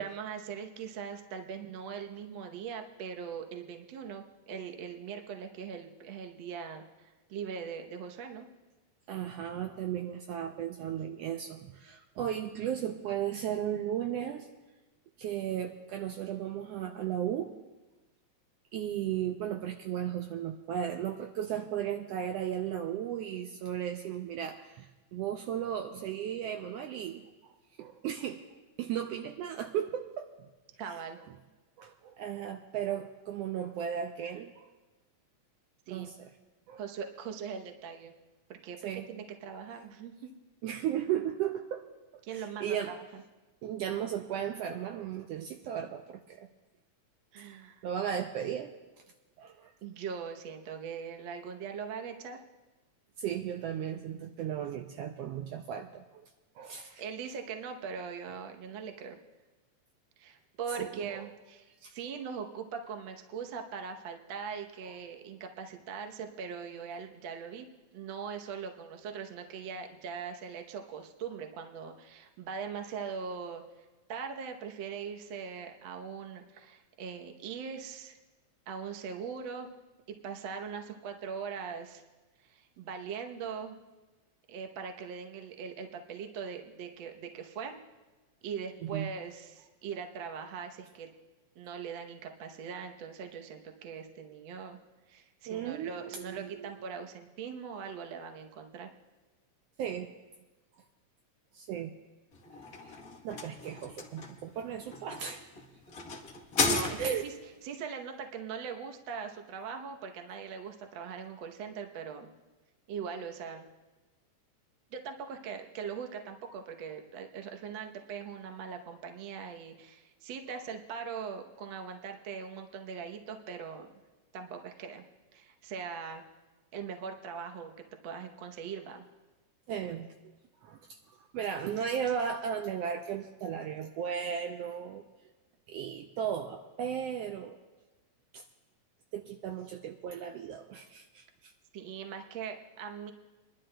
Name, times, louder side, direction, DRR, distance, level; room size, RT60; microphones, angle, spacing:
voice 1, 0.0-8.5 23.6-23.7 30.8-31.2 35.9-36.1 36.8-38.1 38.6-40.3 42.2-43.2 47.3-47.8 49.8-52.4 57.0-59.2 60.2-67.7 67.9-73.6 74.1-78.2 78.7-79.7 80.1-82.0 82.4-83.8 84.5-87.8 88.4-91.1 91.5-94.8 95.1-98.9 106.6-107.3 107.6-112.3 112.9-113.7 114.9-123.9 124.3-125.0 125.3-126.3 126.7-129.1 141.7-143.1, right 6 dB, 70° right, 4 dB, 1.1 m, -41 dB
voice 2, 9.1-14.5 15.2-17.5 18.7-27.5 27.8-28.4 28.8-30.5 30.9-31.0 31.8-34.7 35.9-36.3 36.7-36.8 38.8-39.1 40.6-41.9 42.3-43.0 43.6-46.5 47.8-48.7 49.4-49.7 53.2-56.2 56.6-57.0 60.7-61.3 61.8-61.9 64.8-64.9 88.8-89.1 95.5-96.7 99.8-100.1 101.5-101.9 103.2-105.4 107.0-107.2 129.7-130.1 130.6-131.0 131.3-135.0 135.7-137.6 138.3-138.4 139.1-141.5, right 9 dB, 90° right, 4 dB, 1.4 m, -35 dB
sound 1, 102.3-107.4, left 3 dB, 65° left, 0.8 m, -35 dB
29.0 x 11.5 x 2.2 m, 1.2 s
omnidirectional pair, 3.4 m